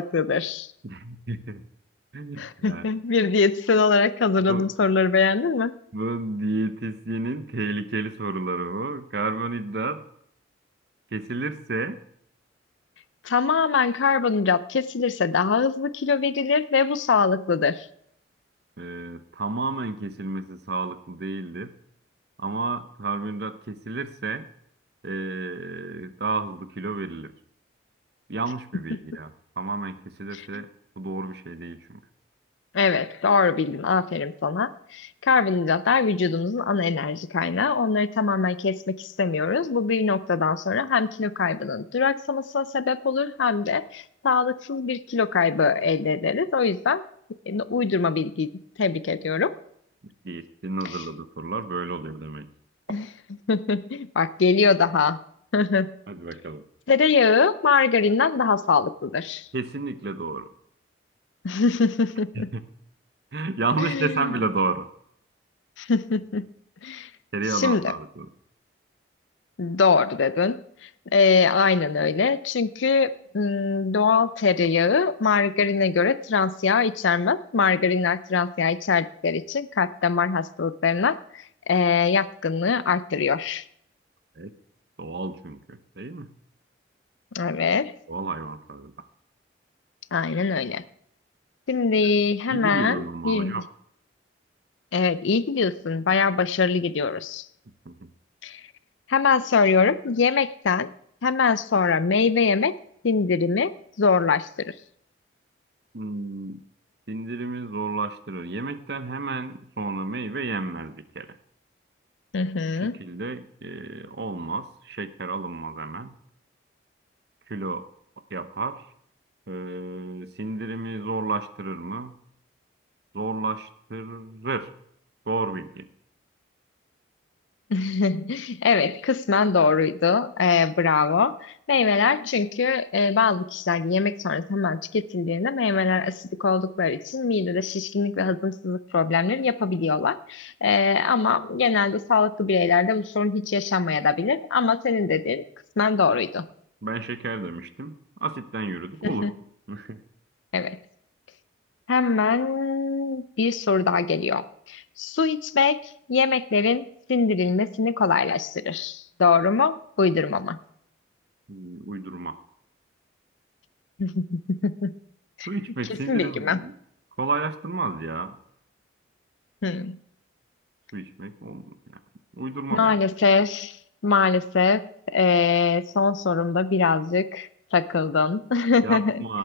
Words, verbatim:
sağlıklıdır. Bir diyetisyen olarak hazırladığım bu, soruları beğendin mi? Bu diyetisyenin tehlikeli soruları bu. Karbonhidrat kesilirse... Tamamen karbonhidrat kesilirse daha hızlı kilo verilir ve bu sağlıklıdır. Ee, tamamen kesilmesi sağlıklı değildir. Ama karbonhidrat kesilirse ee, daha hızlı kilo verilir. Yanlış bir bilgi ya. Tamamen kesilirse bu doğru bir şey değil çünkü. Evet, doğru bildin. Aferin sana. Karbonhidratlar vücudumuzun ana enerji kaynağı. Onları tamamen kesmek istemiyoruz. Bu bir noktadan sonra hem kilo kaybının duraksamasına sebep olur hem de sağlıksız bir kilo kaybı elde ederiz. O yüzden uydurma bilgiyi tebrik ediyorum. İyi. Senin hazırladığı sorular böyle oluyor demek. Bak geliyor daha. Hadi bakalım. Tereyağı margarinden daha sağlıklıdır. Kesinlikle doğru. Yanlış desem bile doğru. Şimdi doğru dedin. Ee, aynen öyle. Çünkü ım, doğal tereyağı margarine göre trans yağ içermez. Margarinler trans yağ içerdikleri için kalp damar hastalıklarına e, yatkınlığı arttırıyor. Evet, doğal çünkü, değil mi? Evet. Doğal hayvan tarzında. Aynen öyle. Şimdi hemen bir... Evet, iyi gidiyorsun. Bayağı başarılı gidiyoruz. Hemen soruyorum. Yemekten hemen sonra meyve yemek sindirimi zorlaştırır. Hmm, sindirimi zorlaştırır. Yemekten hemen sonra meyve yenmez bir kere. Hı hı. Bu şekilde e, olmaz. Şeker alınmaz hemen. Kilo yapar. E, sindirimi zorlaştırır mı? Zorlaştırır. Doğru bilgi. Evet, kısmen doğruydu. Ee, bravo. Meyveler çünkü e, bazı kişiler yemek sonrası hemen tüketildiğinde meyveler asidik oldukları için midede şişkinlik ve hazımsızlık problemleri yapabiliyorlar. Ee, ama genelde sağlıklı bireylerde bu sorun hiç yaşanmayabilir. Ama senin dediğin kısmen doğruydu. Ben şeker demiştim. Asitten yürüdük. Olur. Evet. Hemen bir soru daha geliyor. Su içmek yemeklerin sindirilmesini kolaylaştırır. Doğru mu? Uydurma mı? Uydurma. Su içmek kesin bilgi mi? Kolaylaştırmaz ya. Hmm. Su içmek yani. Uydurma. Maalesef, maalesef ee, son sorumda birazcık takıldın. Yapma.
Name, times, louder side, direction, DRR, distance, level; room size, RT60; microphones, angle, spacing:
voice 1, 0.0-0.7 2.4-5.8 13.2-17.9 28.9-29.0 30.3-30.6 32.7-47.0 47.5-48.5 48.8-49.5 52.9-53.1 53.5-55.2 55.5-55.9 56.9-59.5 61.4-62.5 63.8-64.4 65.8-66.5 66.8-67.1 67.5-67.9 69.6-83.6 87.3-87.9 90.1-90.8 91.7-93.6 94.9-97.4 98.4-98.6 99.1-100.9 101.2-102.7 103.0-103.7 104.0-104.7 112.3-113.0 127.7-145.5 145.8-146.4 149.0-149.3 150.5-150.8 151.9-155.8 156.1-160.6 164.0-164.9 165.4-165.5 166.1-166.6 169.6-170.0 172.7-173.8 174.0-179.2, left 5 dB, 85° left, 16 dB, 0.5 m, -22 dB
voice 2, 0.8-1.6 2.1-2.8 4.5-4.7 5.9-10.0 11.1-12.0 18.8-21.7 22.4-24.4 25.0-27.3 28.3-30.7 31.0-32.0 50.2-52.5 56.1-56.6 59.5-60.5 62.3-62.6 63.3-64.9 67.3-68.3 84.4-84.5 85.0-86.3 88.1-88.9 92.5-93.6 97.9-98.1 105.9-106.6 107.1-111.3 112.8-116.1 117.5-117.8 118.3-118.8 119.5-122.1 123.1-124.7 125.3-125.8 146.8-147.9 148.2-149.2 149.7-150.0 161.5-162.4 165.5-166.7 167.2-168.4 170.9-171.7 172.4-172.9 178.8-179.4, right 3 dB, 60° right, 12 dB, 0.8 m, -31 dB
18.0 x 8.4 x 3.5 m, 0.68 s
head